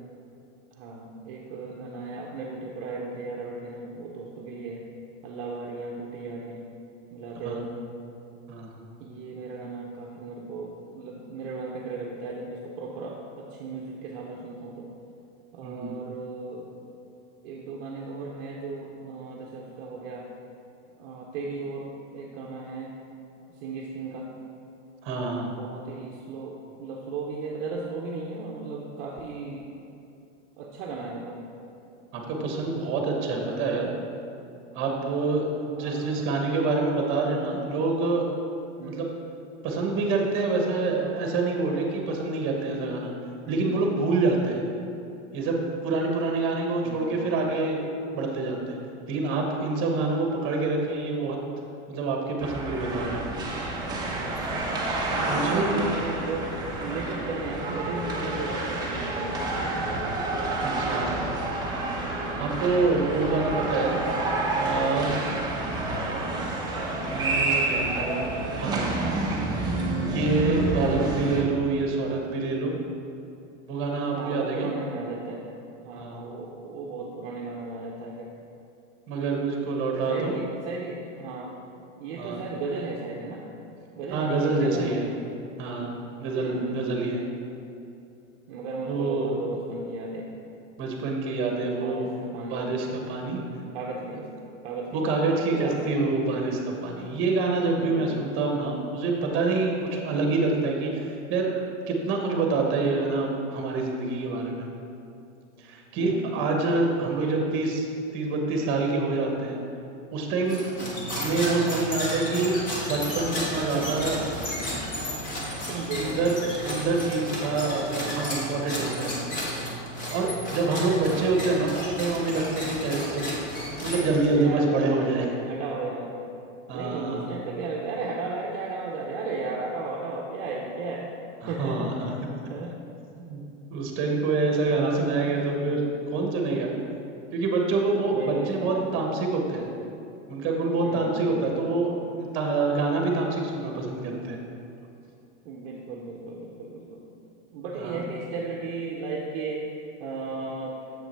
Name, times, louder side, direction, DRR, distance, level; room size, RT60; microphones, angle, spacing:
voice 1, 0.7-4.8 5.2-6.6 7.1-7.7 9.0-14.9 15.5-16.7 17.4-20.3 20.9-23.0 23.6-24.3 25.5-29.7 30.6-31.4 33.3-33.6 35.7-36.2 38.8-39.0 43.5-43.8 46.8-47.1 55.0-56.5 56.8-60.0 62.3-62.6 74.1-75.5 75.8-78.3 80.1-81.6 82.0-83.5 83.9-85.2 86.4-86.8 88.5-90.3 91.6-92.8 93.2-94.3 94.6-96.1 97.8-98.1 100.1-100.4 106.0-106.3 107.1-107.5 110.8-111.1 115.7-116.9 118.8-119.3 124.0-126.2 126.7-131.1 131.5-132.2 132.5-132.8 134.8-135.9 138.1-139.1 140.8-141.3 145.4-147.1 147.5-149.7 150.0-150.8, right 3 dB, 50° right, -2 dB, 0.9 m, -35 dB
voice 2, 8.5-8.8 15.6-16.0 25.0-25.5 32.1-33.9 34.7-38.3 38.8-39.1 39.6-43.1 43.5-44.6 45.3-47.8 48.1-48.8 49.1-51.4 51.9-53.2 55.3-55.8 60.6-61.2 62.4-64.0 64.5-65.2 67.0-68.3 68.6-68.9 70.1-72.8 73.7-74.7 76.0-76.2 79.1-80.3 82.2-82.4 84.1-85.1 85.6-87.2 88.9-89.3 90.8-92.1 92.5-93.4 94.9-104.7 105.6-107.8 108.1-109.6 110.1-110.6 111.1-114.2 115.7-119.1 120.1-123.3 123.8-125.2 126.7-127.3 131.4-132.1 133.2-133.4 133.7-136.7 137.3-139.7 140.3-144.4 147.8-148.0, right 3 dB, 30° right, 1 dB, 1.2 m, -26 dB
sound 1, 52.4-71.4, right 2 dB, 10° right, 0.8 m, -29 dB
sound 2, 110.5-124.4, equal, 20° left, 1.3 m, -33 dB
7.5 x 5.7 x 4.4 m, 2.7 s
supercardioid pair, 150°, 39 cm